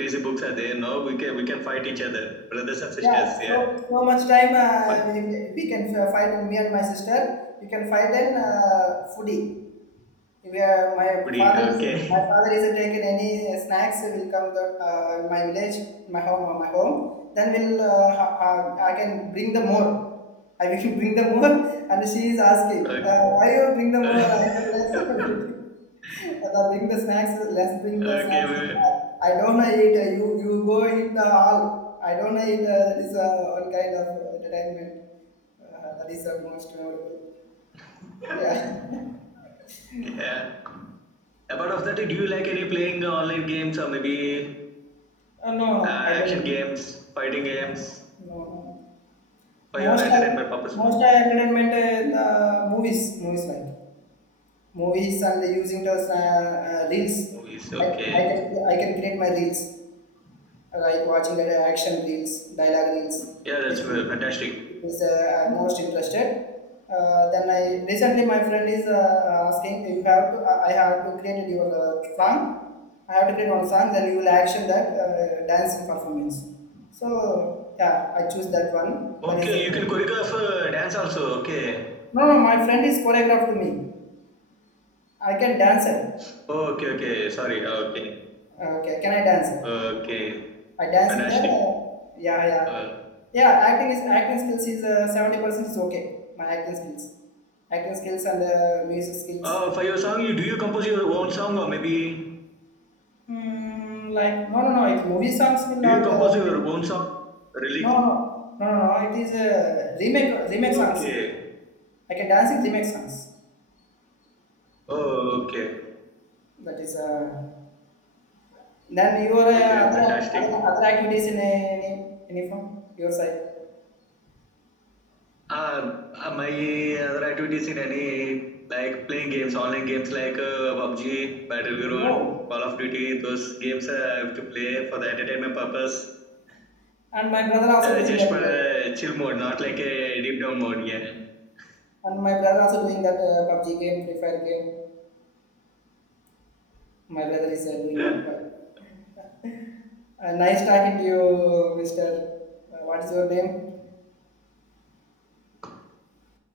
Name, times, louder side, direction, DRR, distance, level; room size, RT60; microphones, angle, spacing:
voice 1, 0.0-3.6 4.9-5.0 11.3-12.1 22.8-23.0 24.0-25.4 26.0-26.4 28.0-28.8 37.7-37.9 38.2-38.5 40.0-40.9 41.5-44.5 45.8-48.0 49.7-51.0 57.3-58.3 63.4-64.6 79.2-82.0 86.2-88.2 89.6-90.4 91.1-91.5 92.7-92.9 99.4-102.3 105.8-107.0 107.5-107.9 110.6-111.3 114.9-115.8 119.5-120.4 125.5-128.4 128.7-132.2 132.5-136.0 136.5-136.6 137.8-141.1 141.6-141.7 147.9-148.2 148.8-148.9 155.6-155.7, right 1 dB, ahead, 2 dB, 0.7 m, -27 dB
voice 2, 3.0-7.3 7.6-9.4 10.4-15.8 16.1-17.0 17.3-20.0 20.6-25.4 26.1-28.5 28.7-28.9 29.2-31.7 32.0-34.9 35.6-37.2 38.3-39.0 39.4-40.1 45.4-46.5 47.6-47.7 48.2-48.7 49.8-50.3 50.7-53.6 54.7-57.2 57.8-59.6 60.7-63.2 63.7-64.0 64.8-66.4 66.9-72.4 73.1-76.4 77.0-79.0 79.3-79.5 82.1-83.8 85.2-86.0 88.6-89.6 90.8-91.7 92.2-92.7 93.3-96.1 96.4-97.0 97.7-99.4 103.3-106.5 107.8-108.2 108.6-111.0 112.1-113.2 116.6-117.4 118.9-122.0 122.3-122.6 123.0-123.4 131.9-132.3 137.1-138.6 142.0-144.7 147.1-148.4 148.9-149.0 149.4-149.7 150.2-152.3 152.7-153.6, left 1 dB, 35° left, 3 dB, 0.8 m, -21 dB
6.5 x 3.4 x 4.4 m, 1.0 s
head